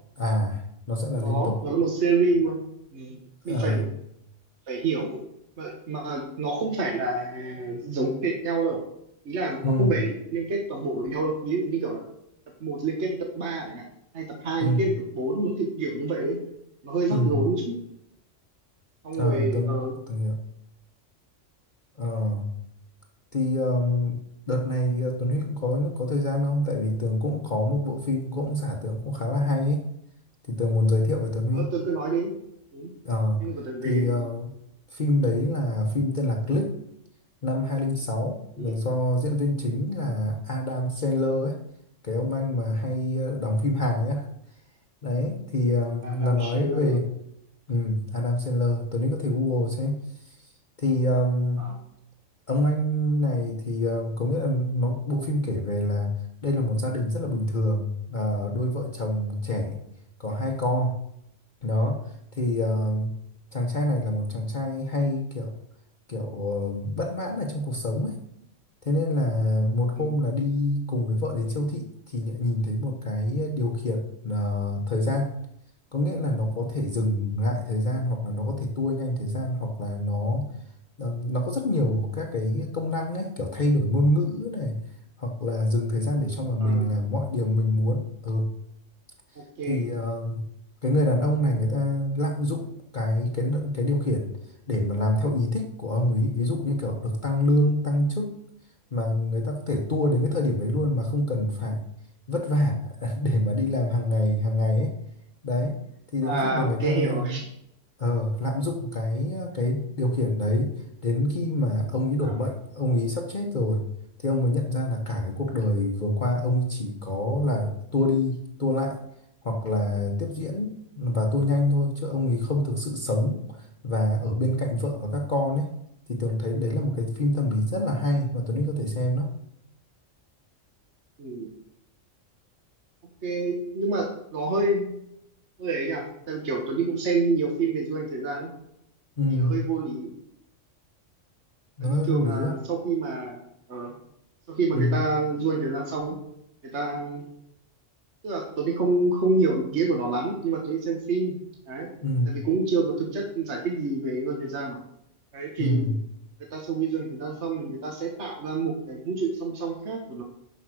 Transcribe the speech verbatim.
À, nó sẽ là liên tục. Nó nó là một series mà. Ừ. Mình phải À, phải hiểu mà, mà nó không phải là giống hệt nhau đâu, ý là nó không phải ừm, liên kết toàn bộ với nhau đâu, ví dụ như kiểu là tập một liên kết tập ba chẳng hạn, hay tập hai liên kết ừm, tập bốn, nó kiểu kiểu như vậy ấy. Nó hơi rắc rối một ừm. chút. Xong À, rồi ờ, từng từng hiểu. Ờ, thì um, đợt này uh, Tuấn Huy cũng có có thời gian không? Tại vì Tường cũng có một bộ phim cũng giả tưởng cũng khá là hay ấy. Thì Tường muốn giới thiệu với Tuấn Huy. ờ, tôi cứ nói đi. Ừ. Ờ, Nhưng mà tại thì vì uh, phim đấy là phim tên là Click năm hai không sáu, ừ, và do diễn viên chính là Adam Sandler ấy, cái ông anh mà hay uh, đóng phim Hàn nhá. Đấy thì uh, nó Adam nói Sandler. về ừ, Adam Sandler. Tuấn Huy có thể Google xem. Thì um, À, ông anh này thì ờ, có nghĩa là nó bộ phim kể về là đây là một gia đình rất là bình thường, ờ, đôi vợ chồng trẻ có hai con đó. Thì ờ, chàng trai này là một chàng trai hay kiểu kiểu ờ, bất mãn ở trong cuộc sống ấy. Thế nên là một ừ, hôm là đi cùng với vợ đến siêu thị thì lại nhìn thấy một cái điều khiển ờ, thời gian, có nghĩa là nó có thể dừng lại thời gian, hoặc là nó có thể tua nhanh thời gian, hoặc là nó Ờ, nó có rất nhiều các cái công năng ấy, kiểu thay đổi ngôn ngữ này, hoặc là dừng thời gian để cho mà mình à, làm mọi điều mình muốn. Ừ. ok. Thì ờ, cái người đàn ông này người ta lạm dụng cái cái cái điều khiển để mà làm theo ý thích của ông ấy, ví dụ như kiểu được tăng lương tăng chức, mà người ta có thể tua đến cái thời điểm đấy luôn mà không cần phải vất vả để mà đi làm hàng ngày hàng ngày ấy. Đấy thì đến khi À, mà người ok ta hiểu rồi. ờ, lạm dụng cái cái điều khiển đấy, đến khi mà ông ấy đổ bệnh, À, ông ấy sắp chết rồi, thì ông mới nhận ra là cả cái cuộc đời vừa qua ông chỉ có là tua đi tua lại, hoặc là tiếp diễn và tua nhanh thôi, chứ ông ấy không thực sự sống và ở bên cạnh vợ và các con ấy. Thì Tường thấy đấy là một cái phim tâm lý rất là hay và Tuấn Anh có thể xem đó. ừ, ok. Nhưng mà nó hơi hơi ấy nhỉ, tại kiểu tôi đi cũng xem nhiều phim về du hành thời gian ấy, Ừ, thì nó hơi vô lý. Tại nó vì hơi vô thường lý á. là sau khi mà ờ, sau khi mà Ừ, người ta du hành thời gian xong ấy, người ta, tức là tôi đi không không hiểu ý nghĩa của nó lắm, nhưng mà tôi đi xem phim đấy, ừ, tại vì cũng chưa có thực chất giải thích gì về luân thời gian mà. Đấy ừ, thì người ta sau khi du hành thời gian xong thì người ta sẽ tạo ra một cái vũ trụ song song khác của nó.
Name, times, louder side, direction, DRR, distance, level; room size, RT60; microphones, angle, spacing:
voice 1, 0.2-1.6 3.5-3.9 9.6-10.0 14.6-14.9 17.1-17.5 19.2-19.8 20.1-20.4 22.0-22.5 23.3-24.2 24.5-29.8 30.5-31.7 33.0-33.5 33.8-34.5 34.9-36.7 37.4-41.6 42.0-44.3 45.0-47.0 47.7-50.5 50.8-51.8 52.5-56.1 56.4-59.8 60.2-61.0 61.6-62.0 62.3-63.1 63.5-65.5 66.1-68.2 68.8-75.3 75.9-80.5 81.0-84.8 85.2-88.5 89.7-90.5 90.8-94.3 94.7-98.4 98.9-101.8 102.3-104.9 105.4-105.8 106.1-107.4 108.0-110.7 111.0-113.8 114.2-119.0 119.4-125.8 126.1-129.3 139.2-139.6 141.8-142.6 144.7-145.0 152.0-152.4 155.6-156.0, left 1 dB, 40° left, 1 dB, 1.1 m, -26 dB
voice 2, 1.2-2.6 2.9-3.2 3.4-3.9 4.7-5.2 5.6-8.8 9.2-12.0 12.6-13.8 14.1-16.4 16.8-17.8 19.0-20.0 31.5-32.3 32.7-32.9 33.4-34.1 38.6-38.7 46.0-47.0 51.6-51.7 69.9-70.1 86.6-86.9 89.4-89.8 106.2-107.5 112.2-112.3 131.2-131.5 133.2-134.9 135.6-138.5 139.3-140.1 141.8-143.4 143.7-143.9 144.5-146.2 146.6-147.3 148.2-151.4 151.7-151.9 152.3-154.8 155.3-155.9 156.5-160.2, right 3 dB, 60° right, 2 dB, 1.6 m, -28 dB
11.0 x 5.2 x 6.2 m, 0.77 s
omnidirectional pair, 1.3 m